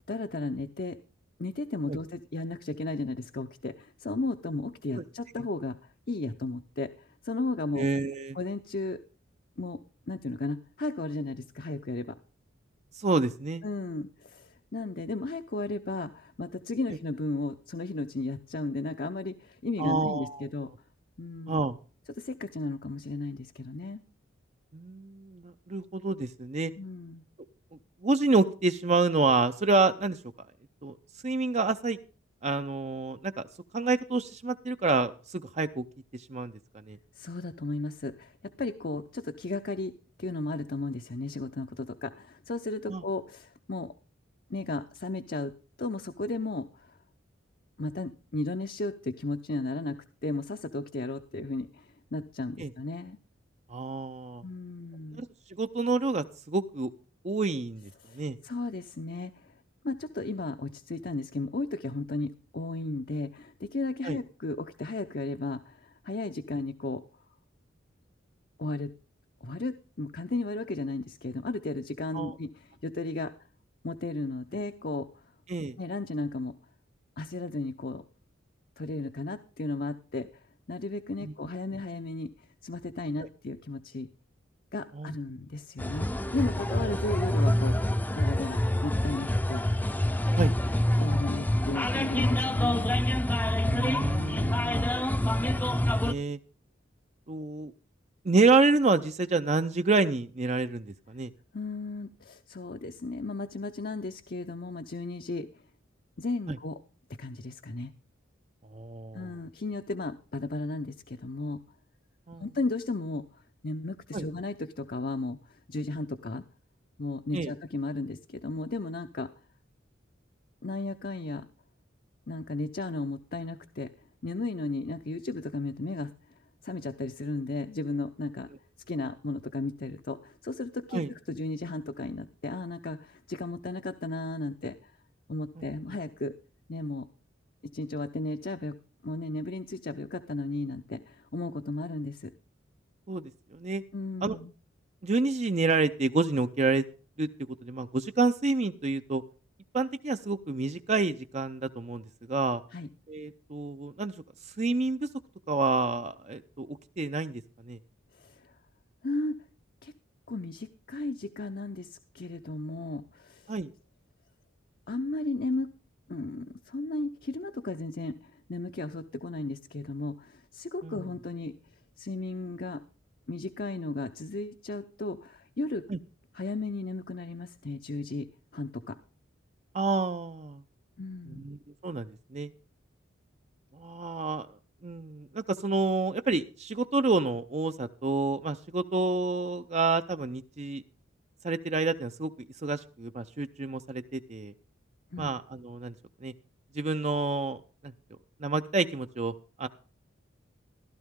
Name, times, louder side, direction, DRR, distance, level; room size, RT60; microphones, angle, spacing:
voice 1, 0.1-1.0 1.4-5.8 6.1-7.9 8.3-9.0 9.6-9.8 10.1-12.2 13.6-20.7 21.2-21.6 22.2-24.0 26.8-27.2 37.1-39.9 40.2-43.9 44.5-45.5 45.8-47.0 47.8-50.0 50.2-53.2 54.4-55.2 58.0-59.5 59.8-67.0 68.6-68.9 69.4-73.3 73.8-75.1 75.8-76.5 77.2-78.0 78.8-80.3 80.7-84.1 84.7-89.6 91.0-93.0 94.1-94.9 101.5-105.5 106.2-106.8 107.2-107.9 109.1-111.6 112.4-113.2 113.6-116.4 117.0-119.3 120.6-121.5 122.3-123.9 124.2-126.1 126.6-128.5 128.9-134.9 135.3-136.3 136.7-137.1 137.6-138.7 139.0-142.3 143.9-144.5 152.7-152.9 158.1-158.5 159.0-159.4 159.8-159.9 160.3-163.5 164.9-165.7 166.1-171.5 172.0-172.8 173.3-175.8 176.3-178.3 178.5-179.0 181.0-181.4 195.1-195.4, left 2 dB, 50° left, 7 dB, 0.7 m, -35 dB
voice 2, 7.7-8.4 13.0-13.6 19.8-20.4 21.5-21.8 24.7-26.7 28.0-30.2 30.8-30.9 31.2-32.0 32.4-33.4 33.7-35.8 36.1-36.5 36.9-37.0 42.9-43.0 52.6-52.7 53.7-54.4 55.2-56.9 57.2-57.9 58.1-58.4 64.0-64.2 72.1-72.3 75.5-75.7 81.2-81.3 85.0-85.1 90.4-90.5 93.6-94.6 95.4-95.7 96.0-96.4 97.3-97.7 98.2-101.3 106.5-106.6 108.7-109.2 112.3-112.5 114.1-114.3 117.3-117.5 130.9-131.1 135.6-135.7 143.1-143.8 144.2-144.4 145.0-146.8 147.2-147.3 147.6-149.2 149.7-152.0 152.3-152.6 153.1-154.2 154.6-155.1 155.5-157.4 157.7-157.8 163.5-163.7 170.8-171.0 175.9-176.0 179.7-180.6 181.3-182.5 183.8-184.5 184.8-190.8 191.4-192.3 192.6-194.5 195.2-195.9 196.2-196.3 196.7-197.6 197.8-197.9 198.4-199.3 199.6-199.7, right 3 dB, 35° right, 9 dB, 0.6 m, -28 dB
sound 1, 85.8-96.1, left 1 dB, 10° left, 0.6 m, -27 dB
15.5 x 12.5 x 3.6 m, 0.36 s
head